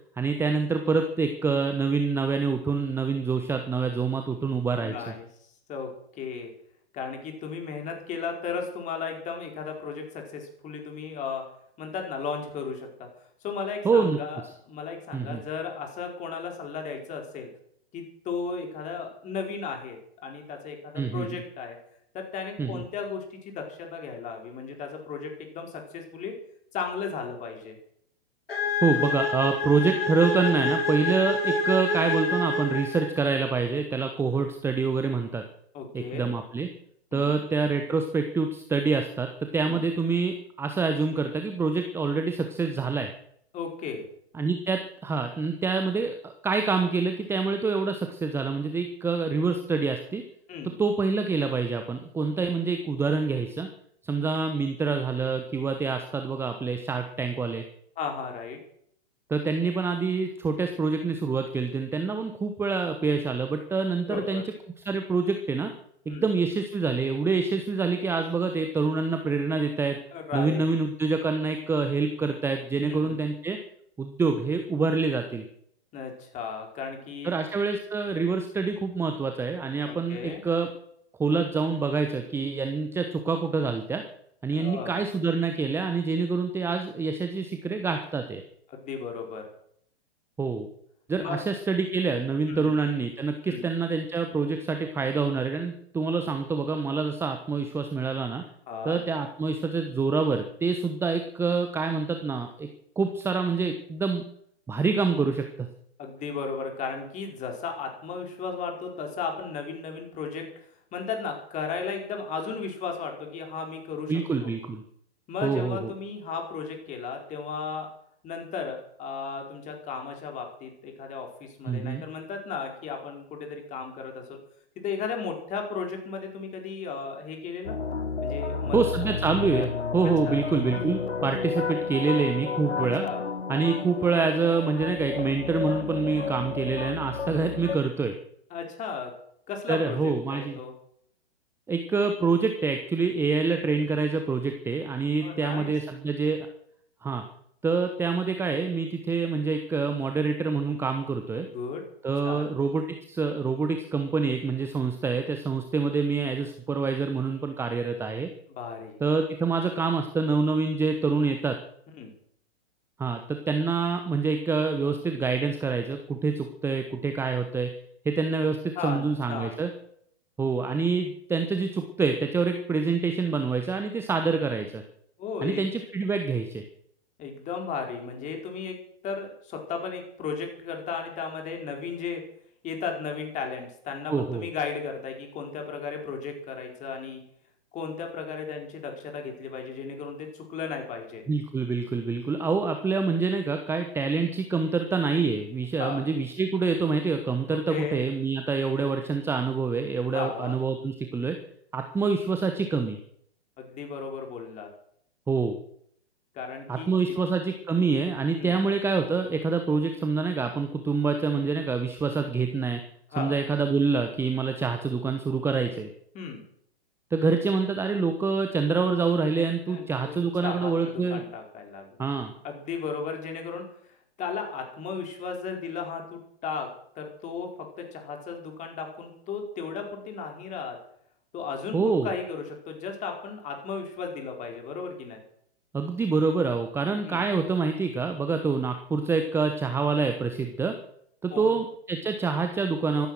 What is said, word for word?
आणि त्यानंतर परत एक अ, नवीन नव्याने उठून, नवीन जोशात, नव्या जोमात उठून उभा राहायचं. नाईस. ओके. कारण की तुम्ही मेहनत केला तरच तुम्हाला एकदम एखादा प्रोजेक्ट सक्सेसफुली तुम्ही अ, म्हणतात ना लॉन्च करू शकता. सो मला एक हो, सांगा नक्कीच. मला एक हं, सांगा हं. जर असं कोणाला सल्ला द्यायचा असेल, की तो एखादा नवीन आहे आणि त्याचा एखादा हं, हं, हं. प्रोजेक्ट आहे. तर त्याने हं, हं. कोणत्या गोष्टीची दक्षता घ्यायला हवी? म्हणजे त्याचा प्रोजेक्ट एकदम सक्सेसफुली चांगलं झालं पाहिजे? हो, बघा अ, प्रोजेक्ट ठरवताना आहे ना, पहिलं एक अ, काय बोलतो ना आपण रिसर्च करायला पाहिजे. त्याला कोहोर्ट स्टडी वगैरे म्हणतात, ओके. एकदम आपले. तर हं. त्या रेट्रोस्पेक्टिव्ह स्टडी असतात. तर त्यामध्ये तुम्ही असं अझ्युम करता, की प्रोजेक्ट ऑलरेडी सक्सेस झालाय ओके. आणि त्यात हां, अन् त्यामध्ये अ, काय काम केलं, की त्यामुळे तो एवढा सक्सेस झाला. म्हणजे ती एक अ, रिव्हर्स स्टडी असते. तर हं. तो पहिला केला पाहिजे आपण. कोणताही म्हणजे एक उदाहरण घ्यायचं. समजा Myntra झालं किंवा ते असतात बघा आपले Shark Tankवाले. हां, हां. राइट. तर त्यांनी पण आधी छोट्याच प्रोजेक्टनी सुरुवात केली होती आणि त्यांना पण खूप वेळा अपयश आलं. बट अ, नंतर बरोबर. त्यांचे खूप सारे प्रोजेक्ट आहे ना, हं. एकदम यशस्वी झाले. एवढे यशस्वी झाले, की आज बघा ते तरुणांना प्रेरणा देत आहेत. राइट. नवीन-नवीन उद्योजकांना एक अ, हेल्प करतायत, जेणेकरून हं. त्यांचे उद्योग हे उभारले जातील. अच्छा. कारण की तर अशा वेळेस अ, रिव्हर्स स्टडी खूप महत्त्वाचा आहे आणि आपण ओके. एक अ, खोलात जाऊन बघायचं, की यांच्या चुका कुठं झाल्या आणि यांनी हां. काय सुधारणा केल्या आणि जेणेकरून ते आज यशाची शिखरे गाठतात आहे. अगदी बरोबर. हो. जर मग अशा स्टडी केल्या नवीन हं, तरुणांनी, तर नक्कीच हं. त्यांना त्यांच्या प्रोजेक्टसाठी फायदा होणार आहे. कारण तुम्हाला सांगतो बघा, मला जसा आत्मविश्वास मिळाला ना, तर हां. त्या आत्मविश्वासाच्या जोरावर ते सुद्धा एक अ, काय म्हणतात ना, एक खूप सारा म्हणजे एकदम भारी काम करू शकतात. अगदी बरोबर. कारण की जसा आत्मविश्वास वाढतो, तसा आपण नवीन-नवीन प्रोजेक्ट म्हणतात ना, करायला एकदम अजून विश्वास वाटतो, की हां, मी करू बिलकुल, शकतो. बिलकुल. मग हो, हो, जेव्हा हो. तुम्ही हा प्रोजेक्ट केला, तेव्हा नंतर अ, तुमच्या कामाच्या बाबतीत एखाद्या हं, ऑफिसमध्ये हं. नाहीतर म्हणतात ना, की आपण कुठेतरी काम करत असू, तिथे एखाद्या मोठ्या प्रोजेक्टमध्ये तुम्ही कधी अ, हे केलेलं? म्हणजे हो, मदत सध्या चालू आहे. हो, हो. अच्छा. बिलकुल, बिलकुल. पार्टिसिपेट केलेलं आहे मी खूप वेळा अच्छा. आणि खूप वेळा ॲज अ म्हणजे नाही का एक मेंटर म्हणून पण मी काम केलेलं आहे आणि आजतागायत मी करतोय. अच्छा. कसला तर हो, प्रोजेक्ट आहे माझी तो? एक अ, प्रोजेक्ट आहे ॲक्चुअली एआयला ट्रेन करायचा प्रोजेक्ट आहे आणि ओह, त्यामध्ये नाईस. सध्या जे हां, तर त्यामध्ये काय आहे, मी तिथे म्हणजे एक अ, मॉडरेटर म्हणून काम करतोय. गुड. तर छान. रोबोटिक्स रोबोटिक्स कंपनी एक म्हणजे संस्था आहे. त्या संस्थेमध्ये मी ॲज अ सुपरवायझर म्हणून पण कार्यरत आहे. भारी. तर तिथं माझं काम असतं नवनवीन जे तरुण येतात हं. हां, तर त्यांना म्हणजे एक अ, व्यवस्थित गाईडन्स करायचं. कुठे चुकतंय, कुठे काय होतंय, हे त्यांना व्यवस्थित छान, समजून छान. सांगायचं. हो आणि त्यांचं जे चुकतंय त्याच्यावर एक प्रेझेंटेशन बनवायचं आणि ते सादर करायचं हो, आणि एक त्यांचे फीडबॅक घ्यायचे. एकदम भारी. म्हणजे तुम्ही एक तर स्वतः पण एक प्रोजेक्ट करता आणि त्यामध्ये नवीन जे येतात नवीन टॅलेंट्स त्यांना हो, पण तुम्ही हो. गाईड करताय, की कोणत्या प्रकारे प्रोजेक्ट करायचं आणि कोणत्या प्रकारे त्यांची दक्षता घेतली पाहिजे, जेणेकरून ते चुकलं नाही पाहिजे. बिलकुल, बिलकुल, बिलकुल. अहो, आपल्या म्हणजे नाही का काय टॅलेंटची कमतरता नाहीये. विषय हां. म्हणजे विषय कुठे येतो माहिती आहे का? कमतरता कुठे? कुठे आहे? मी आता एवढ्या वर्षांचा अनुभव आहे. एवढ्या हां, हां. अनुभवातून शिकलोय. आत्मविश्वासाची कमी. अगदी बरोबर बोललात. हो. कारण की आत्मविश्वासाची कमी आहे आणि हं. त्यामुळे काय होतं, एखादा प्रोजेक्ट समजा नाही का, आपण कुटुंबाच्या म्हणजे नाही का विश्वासात घेत नाही. समजा हां. एखादा बोलला, की मला चहाचं दुकान सुरू करायचंय. हं. तर घरचे म्हणतात, "अरे लोकं चंद्रावर जाऊ राहिले आणि तू आणि तू चहाच्या दुकानाकडे चहाचं वळतोय." दुकान टाकायला लागला. हां. अगदी बरोबर. जेणेकरून त्याला आत्मविश्वास जर दिला, "हां, तू टाक." तर तो फक्त चहाचंच दुकान टाकून तो तेवढ्यापुरती नाही राहत. तो अजून हो. खूप काही करू शकतो. जस्ट आपण आत्मविश्वास दिला पाहिजे. बरोबर की नाही? अगदी बरोबर अहो. कारण हं. काय होतं माहिती आहे का? बघा तो नागपूरचा एक अ, चहावाला आहे प्रसिद्ध. तर तो कोण? त्याच्या चहाच्या दुकानावर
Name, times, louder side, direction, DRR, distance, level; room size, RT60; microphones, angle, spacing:
voice 1, 0.2-4.9 13.8-14.2 15.1-15.4 20.9-21.3 22.6-22.8 28.8-35.4 35.9-36.7 37.1-43.1 44.3-50.2 50.8-53.7 54.0-57.6 59.3-64.4 64.8-65.7 66.1-70.0 70.3-73.6 74.0-75.4 77.2-80.7 81.2-84.0 84.4-88.4 90.4-90.7 91.1-98.4 98.8-102.7 103.0-104.2 104.7-105.7 114.1-114.8 115.4-115.9 121.7-122.0 128.7-133.0 133.5-138.1 139.7-140.6 141.7-146.5 147.0-147.2 147.6-151.5 152.0-158.3 159.0-161.6 163.0-167.7 168.0-169.7 170.4-174.8 175.4-176.6 184.1-184.5 191.3-201.4 201.7-203.0 205.3-205.6 206.7-212.8 213.2-215.9 217.1-221.2 222.0-222.3 231.7-232.1 235.7-240.7 241.2-243.1, right 4 dB, 5° right, 6 dB, 1.1 m, -26 dB
voice 2, 4.8-5.3 5.7-6.5 6.9-11.5 11.8-13.1 13.4-17.5 17.9-21.8 22.1-26.4 26.7-27.8 35.7-36.3 37.1-37.4 39.6-39.8 43.5-44.1 50.5-50.8 58.0-58.6 64.1-64.4 66.1-66.3 70.1-70.6 72.8-73.2 75.9-77.3 79.9-80.4 84.5-84.9 88.7-89.4 91.2-91.4 92.5-92.7 93.5-93.7 98.7-99.0 106.0-110.7 110.9-114.1 114.4-114.5 115.3-117.9 118.2-124.4 124.8-127.7 128.2-128.8 130.2-130.4 132.7-133.2 138.5-139.1 139.5-140.7 145.2-145.7 151.3-151.8 152.2-152.5 158.6-159.0 162.0-162.1 168.8-169.6 175.2-175.6 177.2-178.8 179.0-182.2 182.6-187.2 187.7-191.2 195.8-196.0 197.5-198.0 198.7-198.9 200.1-200.6 203.6-204.7 206.3-206.9 208.4-208.6 213.1-213.4 216.1-216.4 219.7-220.2 220.4-222.1 222.4-223.6 224.2-230.8 231.3-235.2 237.0-237.2 241.3-241.5, left 5 dB, 20° left, 3 dB, 4.6 m, -35 dB
sound 1, 28.5-33.4, left 2 dB, 60° left, 5.8 m, -27 dB
sound 2, 127.6-137.8, left 5 dB, 80° left, 0.8 m, -31 dB
15.0 x 14.5 x 6.3 m, 0.68 s
figure-of-eight pair, 115°, 32 cm